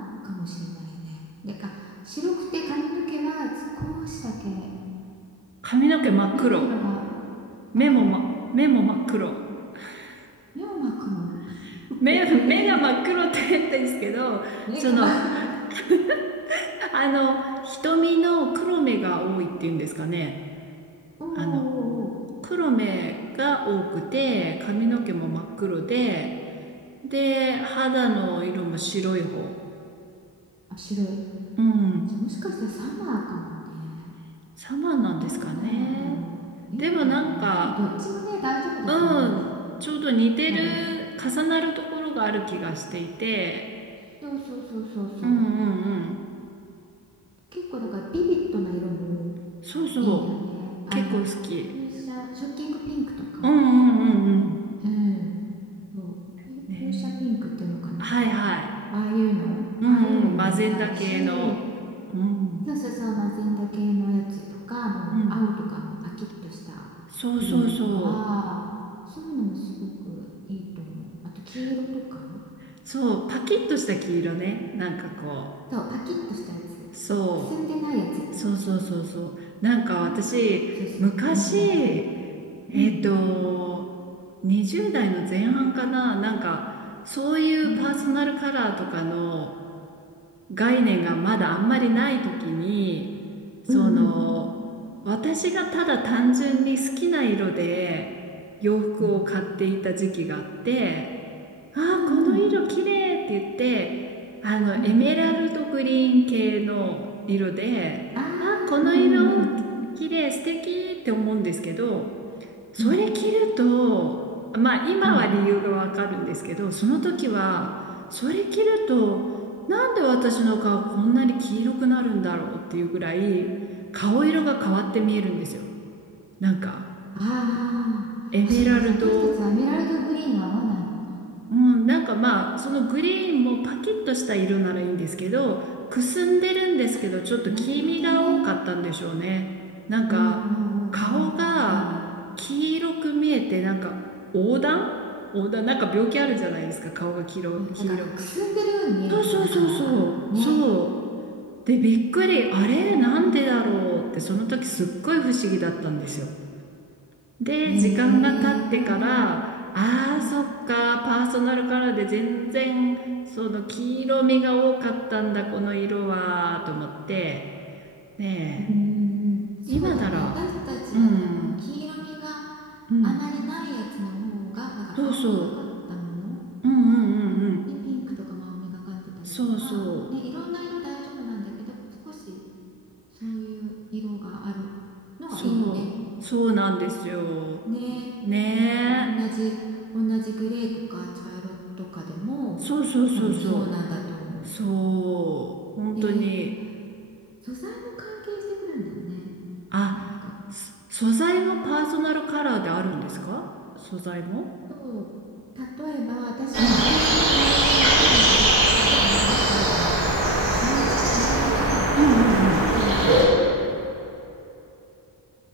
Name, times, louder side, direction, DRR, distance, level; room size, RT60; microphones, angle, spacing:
voice 1, 0.2-4.7 6.3-7.1 7.7-8.1 10.5-11.6 11.9-12.8 14.6-15.3 21.2-22.2 30.8-31.2 32.1-34.1 35.2-39.4 40.5-40.9 44.2-45.4 47.5-49.3 50.0-51.2 51.7-53.5 54.8-55.4 55.9-56.1 56.5-58.1 58.9-61.6 62.7-66.9 67.4-67.7 67.9-68.6 69.1-72.4 75.7-76.9 77.4-78.3 80.1-81.7 82.7-83.0 87.6-87.9 93.7-94.2 99.0-99.2 101.9-102.4 104.7-105.0 108.1-109.5 112.8-113.0 115.0-115.3 117.5-117.6 127.1-130.9 136.9-137.0 137.5-138.5 140.1-142.0 147.6-149.9 150.3-150.6 152.9-153.8 157.6-159.3 160.1-160.3 168.6-172.5 173.0-176.4 177.7-181.7 182.1-182.4 183.2-184.7 185.2-185.9 187.7-188.1 188.8-192.6 193.1-194.6 195.9-196.3 197.4-199.3 199.9-200.3 204.7-205.1 205.6-210.1 210.5-211.9 212.8-213.3, right 1 dB, 10° right, -2 dB, 0.7 m, -28 dB
voice 2, 5.6-6.7 7.7-8.2 8.5-9.4 9.7-10.2 11.6-15.5 15.7-20.4 21.4-21.7 22.4-26.3 27.0-29.5 31.6-32.1 34.6-36.2 36.8-37.7 38.9-39.6 39.8-43.6 45.2-46.2 49.6-50.2 50.9-51.7 53.4-54.6 56.7-57.2 58.0-58.7 59.8-61.5 62.1-62.6 65.1-65.4 67.1-68.2 71.5-71.7 72.9-75.5 76.9-77.5 78.4-82.1 82.7-83.9 84.4-86.6 87.1-89.5 90.5-93.1 93.7-94.4 95.0-98.1 98.6-101.1 101.7-104.0 104.4-108.0 108.4-109.5 110.0-112.1 112.7-114.2 114.5-117.7 118.1-119.3 119.7-123.6 123.9-125.7 126.4-126.9 128.3-129.5 131.5-139.5 139.9-140.4 140.9-141.9 142.4-144.0 144.3-144.9 145.3-148.1 149.1-150.1 150.4-150.9 151.7-156.3 157.4-159.4 159.7-163.1 163.3-167.4 168.2-168.7 169.7-170.4 170.9-171.6 172.9-173.2 175.0-175.6 176.6-177.7 179.2-180.1 185.3-185.9 186.2-187.6 188.2-189.1 192.6-193.7 194.5-196.5 199.7-200.1 200.5-203.5 203.9-204.5 206.6-206.8 212.0-212.7, right 3 dB, 30° right, 6 dB, 0.4 m, -23 dB
sound 1, 206.5-213.2, right 1 dB, 85° right, 1.3 m, -20 dB
8.4 x 5.1 x 4.3 m, 2.7 s
wide cardioid pair, 65°, 43 cm